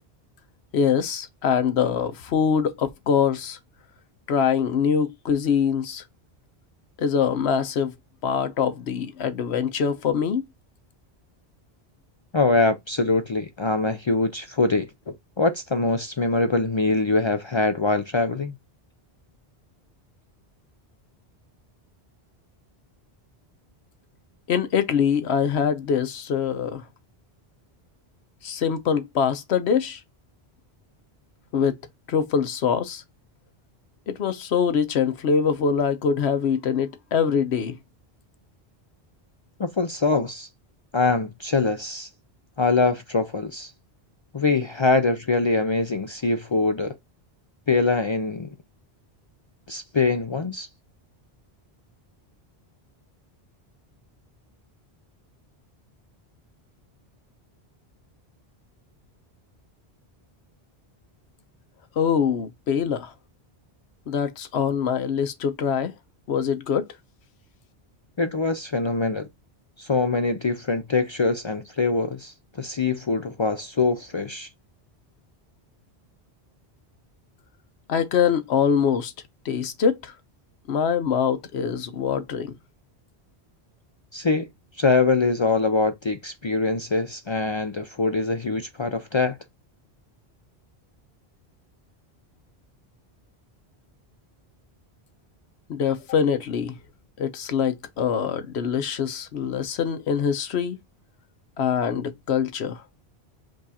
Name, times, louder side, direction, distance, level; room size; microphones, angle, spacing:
voice 1, 0.7-3.6 4.3-6.0 7.0-7.9 8.2-10.4 24.5-26.8 28.4-30.0 31.5-31.8 32.1-33.0 34.1-37.8 62.0-63.1 64.1-65.9 66.3-66.9 77.9-79.1 79.4-80.1 80.7-82.5 95.7-96.8 97.2-100.8 101.6-102.8, left 7 dB, 85° left, 1.0 m, -24 dB
voice 2, 12.3-18.5 39.6-40.5 40.9-42.1 42.6-43.7 44.3-47.0 47.7-48.5 49.7-50.7 68.2-69.3 69.8-74.5 84.1-84.5 84.8-89.4, left 3 dB, 50° left, 0.3 m, -23 dB
5.1 x 2.4 x 4.1 m
omnidirectional pair, 1.1 m